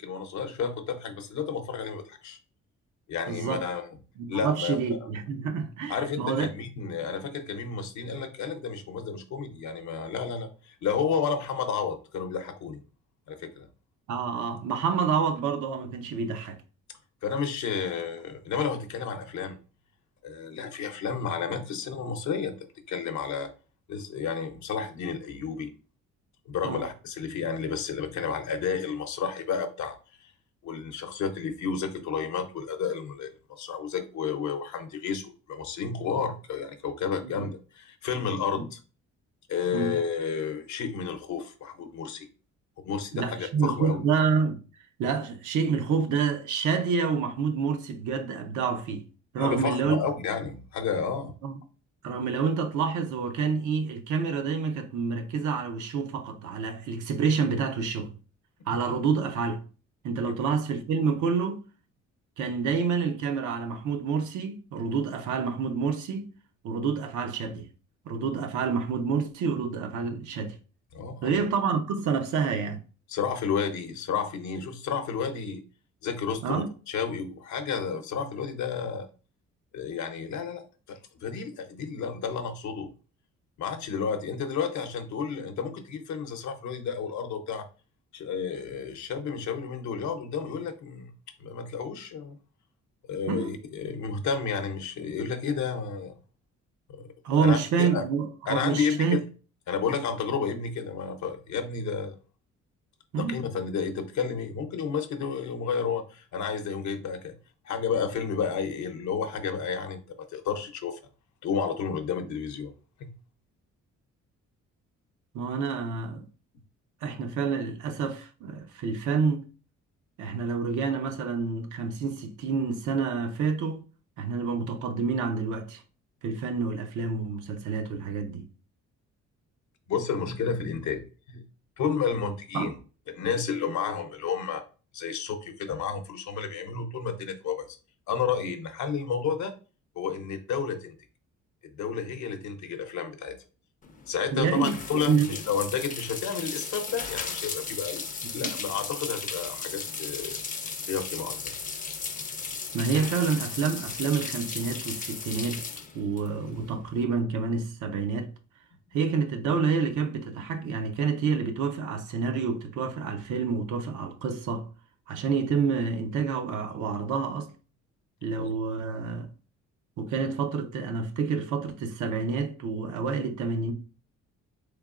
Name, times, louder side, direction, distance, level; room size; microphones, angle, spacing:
voice 1, 0.0-2.4 3.1-3.8 4.3-5.0 5.9-12.8 13.3-13.7 17.2-19.6 20.2-22.5 22.9-23.5 23.9-25.7 26.5-30.3 30.6-38.8 39.5-42.3 42.8-44.0 49.4-51.3 58.7-58.8 60.2-60.3 70.9-71.4 73.1-75.6 76.0-79.1 79.7-82.9 83.6-87.7 88.1-91.1 91.4-92.4 93.1-96.1 96.9-98.0 98.5-99.2 99.7-102.2 103.1-107.4 107.6-111.0 111.4-112.7 113.0-113.1 129.9-131.4 131.8-132.7 133.1-134.6 134.9-137.7 138.1-139.6 140.0-140.9 141.7-143.4 144.1-148.0 148.3-150.4 150.8-151.6 168.4-168.5, left 6 dB, 70° left, 0.7 m, -31 dB
voice 2, 3.3-3.6 4.2-6.5 14.1-16.6 26.6-26.8 37.4-37.5 38.6-38.7 39.7-39.9 43.1-44.6 45.0-49.1 49.3-50.0 51.4-51.6 52.0-58.1 58.7-59.6 60.0-61.7 62.4-66.3 66.6-67.7 68.1-70.6 71.2-72.8 76.4-76.7 93.3-93.5 97.2-99.2 103.1-103.5 115.3-116.3 117.0-119.5 120.2-123.8 124.2-125.8 126.2-128.5 132.5-132.7 144.3-145.3 152.7-155.6 155.9-158.3 158.9-164.7 165.1-167.5 168.2-169.3 170.0-173.7, right 5 dB, 80° right, 0.6 m, -28 dB
sound 1, 143.8-157.0, left 5 dB, 25° left, 0.5 m, -36 dB
3.4 x 3.4 x 2.4 m
cardioid pair, 90°, 30 cm